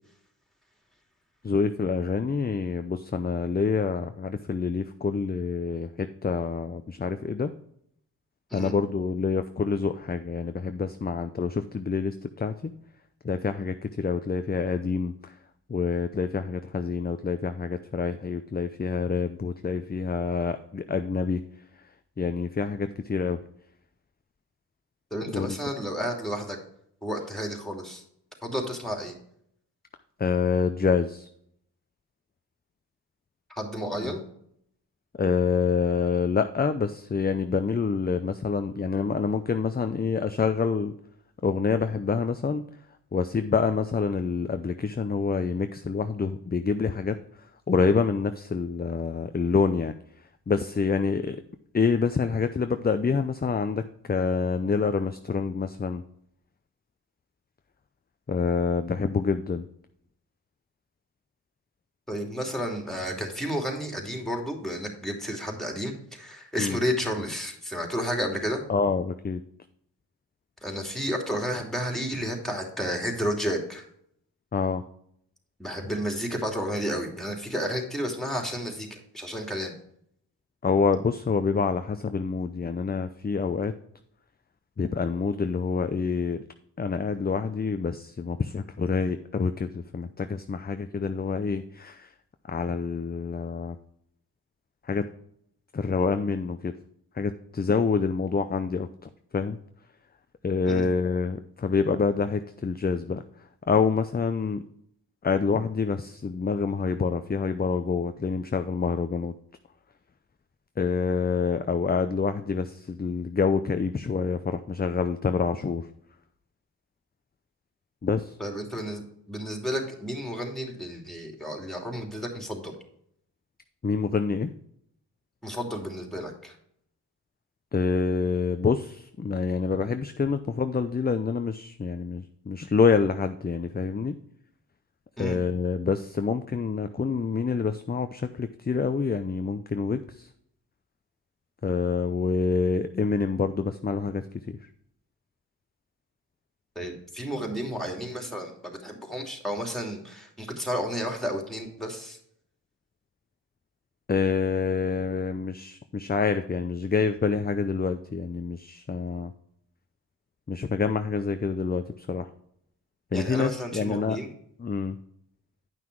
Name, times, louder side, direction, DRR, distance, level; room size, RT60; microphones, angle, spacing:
voice 1, 1.4-7.5 8.5-12.7 13.2-15.4 15.7-21.4 22.2-23.4 25.3-25.6 30.2-31.3 34.0-34.1 35.2-40.9 41.4-42.6 43.1-47.2 47.7-49.9 50.5-51.4 51.7-53.8 54.1-56.0 58.3-59.7 66.6-66.8 68.7-69.4 74.5-74.8 80.6-83.7 84.8-86.4 86.8-92.1 92.5-93.8 94.8-95.0 95.7-96.7 97.1-99.6 100.4-103.2 103.7-104.6 105.2-109.3 110.8-115.9 118.0-118.4 123.8-124.5 127.7-134.2 135.2-140.3 141.6-144.6 154.1-159.3 160.5-162.3 163.1-164.2 164.6-165.0, left 5 dB, 20° left, 9 dB, 0.5 m, -27 dB
voice 2, 25.1-26.6 27.0-28.0 28.4-29.2 33.5-34.3 62.1-68.6 70.6-73.8 75.6-79.7 100.7-100.9 118.4-122.8 125.4-126.5 135.2-135.4 146.7-152.2 163.1-164.3, equal, ahead, 2 dB, 2.8 m, -32 dB
9.2 x 5.9 x 4.6 m, 0.70 s
supercardioid pair, 45°, 43 cm